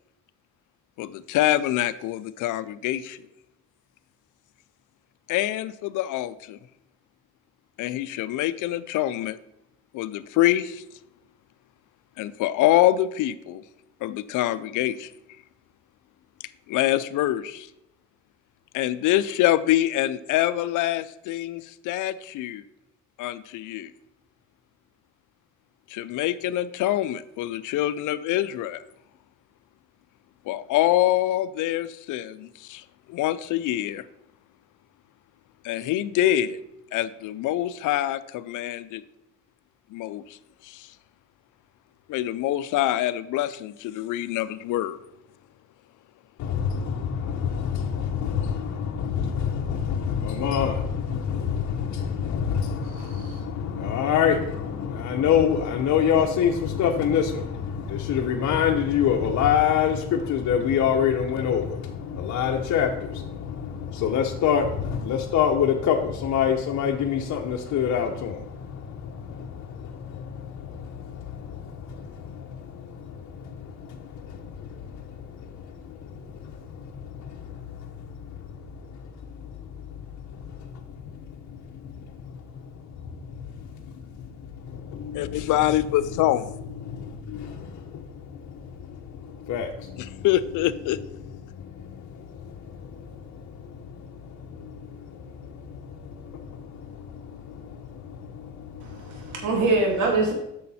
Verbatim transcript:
for the tabernacle of the congregation, and for the altar, and he shall make an atonement for the priest and for all the people of the congregation. Last verse. And this shall be an everlasting statute unto you, to make an atonement for the children of Israel for all their sins once a year. And he did as the Most High commanded Moses. May the Most High add a blessing to the reading of his word. Uh, all right. I know, I know y'all seen some stuff in this one that should have reminded you of a lot of scriptures that we already went over, a lot of chapters. So let's start. Let's start with a couple. Somebody, somebody, give me something that stood out to them. Everybody but Tony. Facts. I'm here. I'm listening.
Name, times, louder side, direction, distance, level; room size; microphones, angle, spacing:
voice 1, 1.0-3.2 5.3-6.6 7.8-9.4 9.9-10.8 12.2-13.6 14.0-15.1 16.7-17.7 18.7-22.6 23.2-23.9 25.9-28.8 30.5-32.8 33.1-34.0 35.6-36.6 36.9-39.0 39.9-40.4 40.6-40.9 42.1-45.0 85.1-86.5 90.0-91.0, left 13 dB, 85° left, 0.5 m, -25 dB
voice 2, 46.4-68.5 69.4-69.5 85.0-85.8 87.0-87.6 89.5-89.7, left 8 dB, 70° left, 0.8 m, -25 dB
voice 3, 53.0-53.3 98.8-100.3, right 3 dB, 85° right, 2.7 m, -24 dB
8.5 x 6.5 x 4.2 m
cardioid pair, 90°, 30 cm